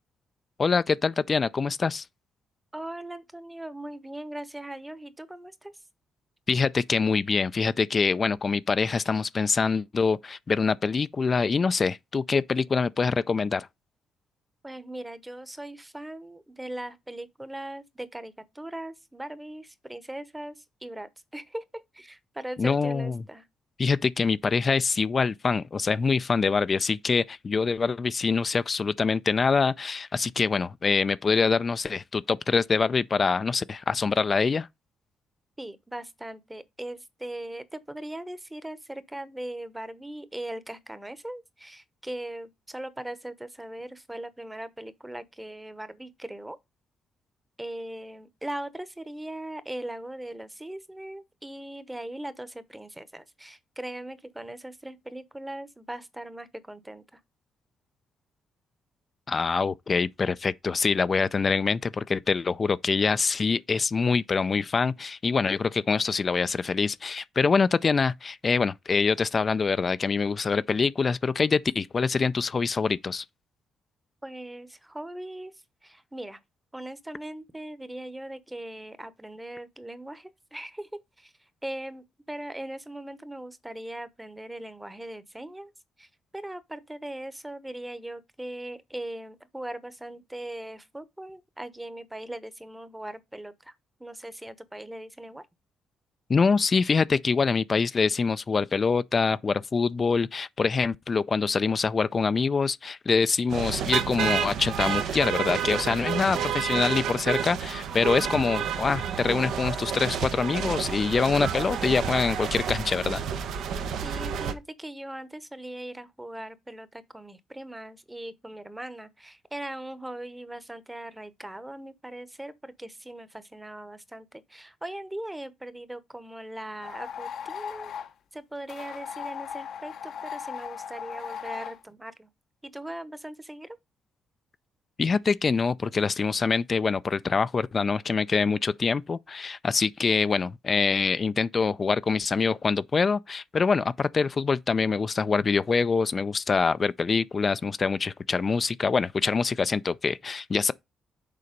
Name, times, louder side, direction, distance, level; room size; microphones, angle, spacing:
voice 1, 0.6-2.0 6.5-13.7 22.6-23.2 23.8-34.7 59.3-73.2 96.3-113.2 135.0-150.7, left 5 dB, 35° left, 0.4 m, -25 dB
voice 2, 2.7-5.7 14.6-21.6 21.9-23.5 35.6-46.6 47.6-57.2 74.2-76.4 76.7-80.9 81.2-81.3 81.6-85.7 86.0-93.7 94.0-95.5 114.0-127.9 128.3-132.3 132.6-133.8, right 1 dB, 10° right, 0.9 m, -39 dB
sound 1, 103.5-114.5, right 8 dB, 75° right, 0.9 m, -30 dB
orange juice, 126.8-128.1 128.7-131.8, left 8 dB, 70° left, 0.8 m, -37 dB
6.8 x 4.2 x 5.2 m
cardioid pair, 90°, 0 cm